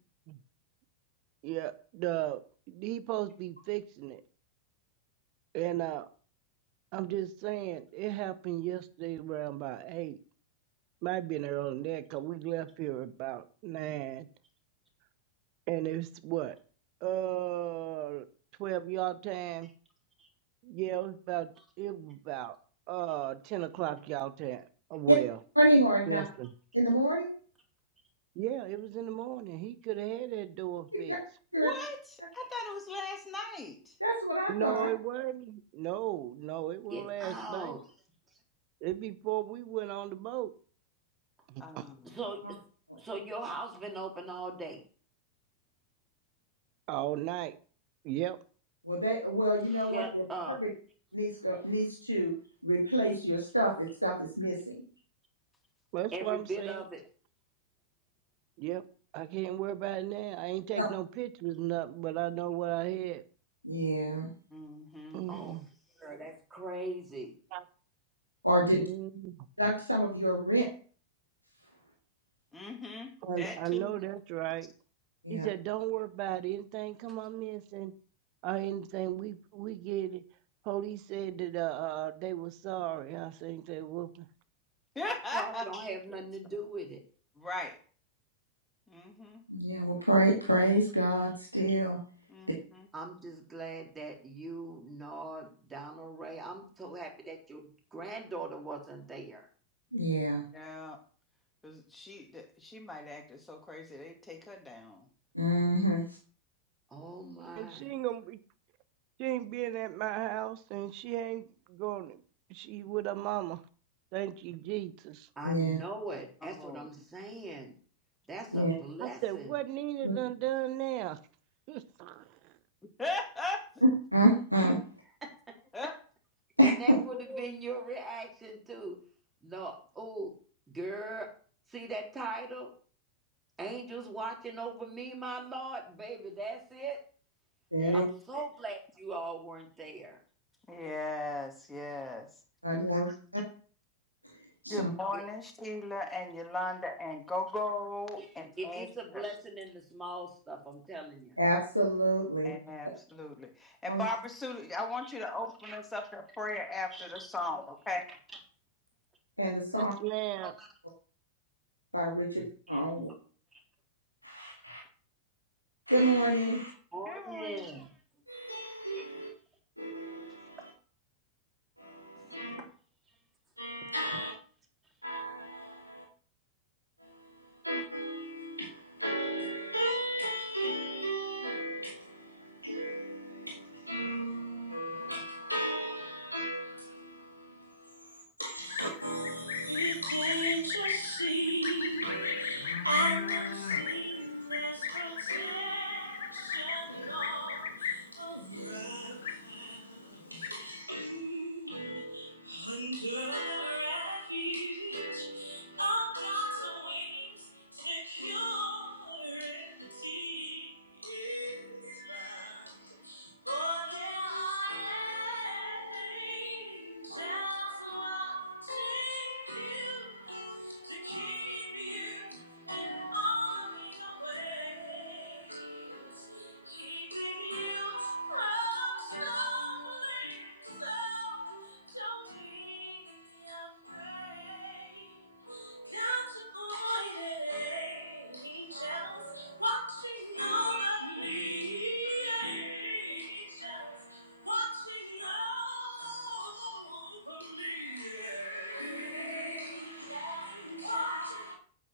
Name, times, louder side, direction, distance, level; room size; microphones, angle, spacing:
voice 1, 1.4-2.4 2.7-4.2 5.5-6.1 6.9-10.2 11.0-14.3 15.7-16.6 17.0-18.2 18.6-19.7 20.6-21.5 21.8-22.6 22.9-25.4 26.1-26.5 28.3-31.2 34.5-37.8 38.8-40.5 41.5-41.8 46.9-47.6 48.0-48.4 55.9-56.8 58.6-58.8 59.1-63.2 65.1-65.7 67.5-67.6 68.7-69.5 73.2-74.7 75.3-77.9 78.4-80.2 80.6-84.3 107.6-108.4 109.2-112.2 112.5-113.6 114.1-115.3 119.0-121.2 121.7-122.5 159.8-160.5, right 15 dB, 45° right, 1.0 m, -35 dB
voice 2, 25.6-26.2 26.7-27.3 31.1-31.2 31.5-31.7 34.0-34.9 48.8-50.7 51.1-52.3 52.6-54.8 60.8-60.9 63.6-64.3 68.4-68.8 69.6-70.7 73.3-73.4 75.2-75.5 89.5-92.0 99.9-100.4 105.3-106.2 115.4-115.8 118.5-118.7 120.0-120.1 123.8-124.8 126.6-127.0 137.7-138.0 142.6-143.4 144.2-144.4 144.6-144.9 151.4-152.5 153.9-154.0 159.4-159.9 161.9-163.1 164.2-164.8 165.9-166.7 168.3-169.3 169.8-170.7 171.8-172.6 173.6-174.3 175.0-176.0 177.0-251.5, right 1 dB, 90° right, 1.8 m, -32 dB
voice 3, 31.6-32.0 32.3-34.0 41.6-42.2 64.5-65.3 72.5-74.0 84.9-85.8 87.4-87.8 88.9-89.4 92.3-92.9 100.5-101.0 101.6-105.1 116.1-116.2 116.5-116.9 122.8-123.6 125.7-126.0 127.3-127.5 137.8-138.0 140.7-142.3 144.7-148.9 149.1-149.2 152.4-158.1 167.1-167.7, left 2 dB, 10° left, 2.7 m, -38 dB
voice 4, 36.9-37.8 42.0-42.6 43.0-44.8 49.9-50.6 56.1-57.0 65.3-65.6 66.0-67.3 85.3-87.0 92.9-99.5 106.9-107.8 115.4-117.8 118.3-119.5 125.2-125.6 126.6-129.0 129.4-130.3 130.7-131.3 131.7-132.7 133.6-137.0 137.9-140.2 145.1-145.2 148.2-148.3 148.6-151.3 155.6-155.8 156.9-157.3 160.4-160.7 162.7-162.8 163.5-163.6 166.9-167.9 168.9-169.0 172.6-172.7, right 2 dB, 15° right, 3.9 m, -41 dB
Livestock farm animals working animals, 188.6-198.2 198.5-198.9 199.1-199.8 200.1-200.8, left 7 dB, 65° left, 1.5 m, -36 dB
9.0 x 8.8 x 5.9 m
figure-of-eight pair, 90°, 0 cm